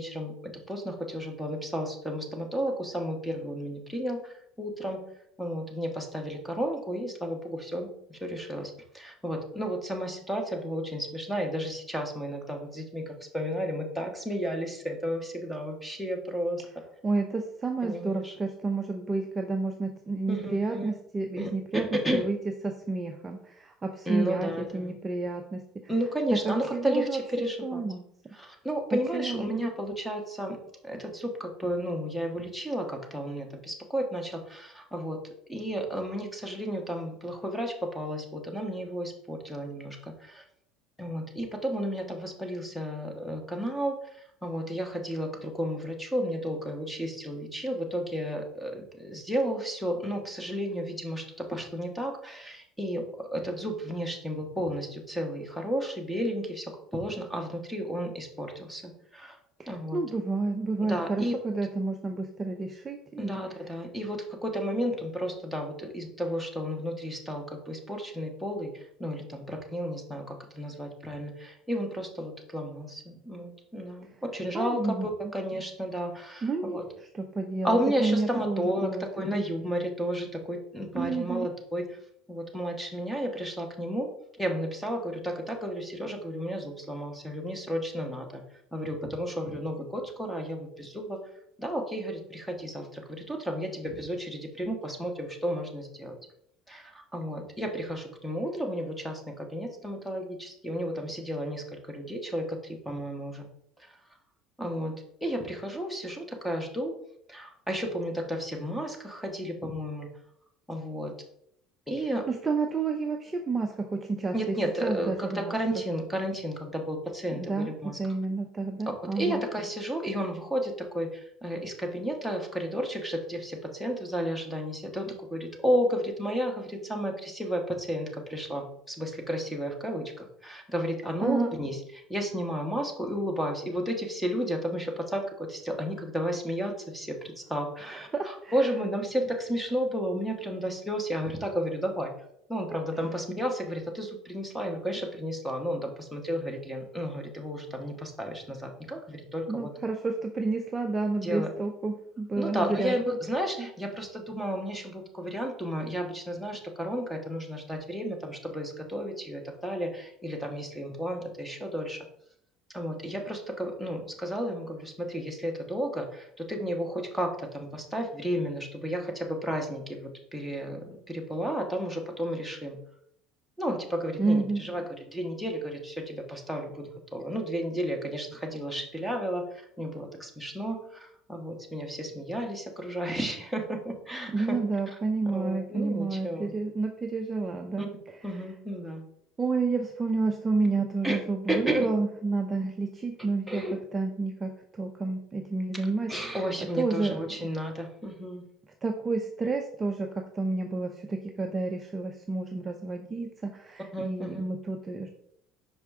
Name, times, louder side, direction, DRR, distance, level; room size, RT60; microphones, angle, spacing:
voice 1, 0.0-5.0 5.4-16.6 17.8-18.4 20.3-20.9 21.4-22.2 24.1-24.9 25.9-27.8 28.3-30.6 30.8-35.2 35.5-40.4 41.0-59.4 59.7-60.0 60.8-61.3 63.2-76.8 77.6-81.9 82.3-84.1 84.4-88.4 88.7-91.2 91.6-96.2 96.7-103.5 103.8-104.0 104.6-106.9 107.3-110.1 110.7-111.1 111.9-112.3 114.3-118.0 119.2-142.1 142.5-149.7 151.2-151.5 152.4-162.1 162.7-172.8 173.6-184.6 185.3-186.5 187.8-187.9 188.2-189.0 191.0-191.2 191.5-191.9 193.5-193.8 196.1-198.4 203.9-204.5, equal, ahead, 3 dB, 1.1 m, -32 dB
voice 2, 17.0-22.4 22.6-25.9 26.3-27.2 27.6-28.0 28.3-28.4 28.9-29.4 59.6-63.4 74.5-75.1 76.4-76.8 77.1-79.1 79.3-79.4 80.9-81.5 112.3-114.6 114.8-115.5 117.4-117.7 118.0-119.4 131.2-131.5 137.8-138.5 142.7-142.8 149.5-152.9 153.6-153.7 174.2-174.6 184.3-187.9 189.4-193.6 193.9-196.4 196.7-197.5 198.8-205.1, right 3 dB, 20° right, 3 dB, 0.5 m, -30 dB
5.5 x 4.7 x 3.5 m, 0.71 s
cardioid pair, 140°, 0 cm